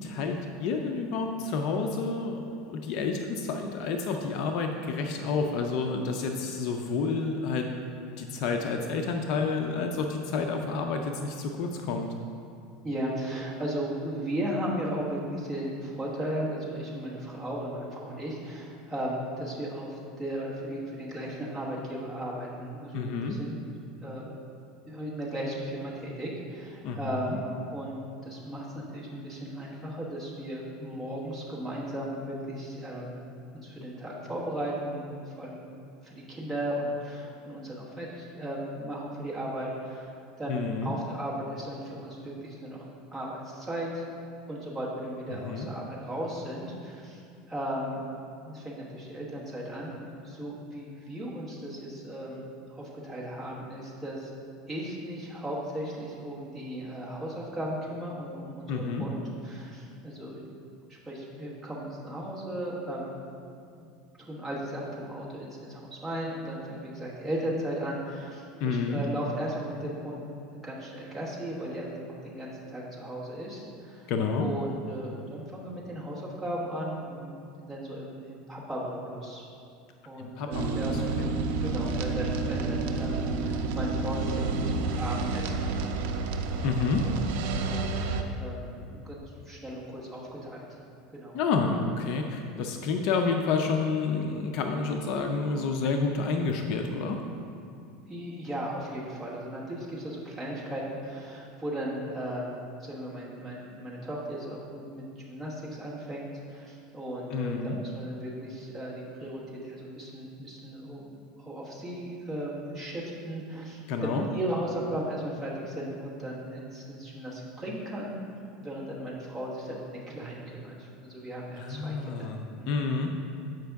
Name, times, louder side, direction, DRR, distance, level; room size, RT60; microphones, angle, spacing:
voice 1, 0.0-7.7 8.2-12.1 22.9-23.4 26.8-27.4 40.5-40.9 45.3-45.7 58.7-59.1 68.6-69.0 74.1-74.5 80.2-80.8 81.2-81.3 86.6-87.0 91.3-97.2 107.3-107.8 113.9-114.2 121.6-123.1, left 4 dB, 50° left, 3 dB, 0.4 m, -29 dB
voice 2, 12.8-23.5 24.0-24.4 24.8-27.4 27.7-33.2 33.5-35.7 36.0-44.0 44.5-48.0 48.4-54.3 54.7-60.4 60.9-63.2 63.8-63.9 64.2-70.3 70.5-74.1 74.4-79.4 80.0-81.2 81.5-86.1 87.0-90.7 91.1-91.4 98.1-118.2 118.6-122.3 122.6-122.9, right 1 dB, 10° right, -6 dB, 1.1 m, -36 dB
sound 1, 80.5-88.2, right 3 dB, 70° right, 0.5 m, -30 dB
7.6 x 5.1 x 3.5 m, 2.5 s
supercardioid pair, 165°, 0 cm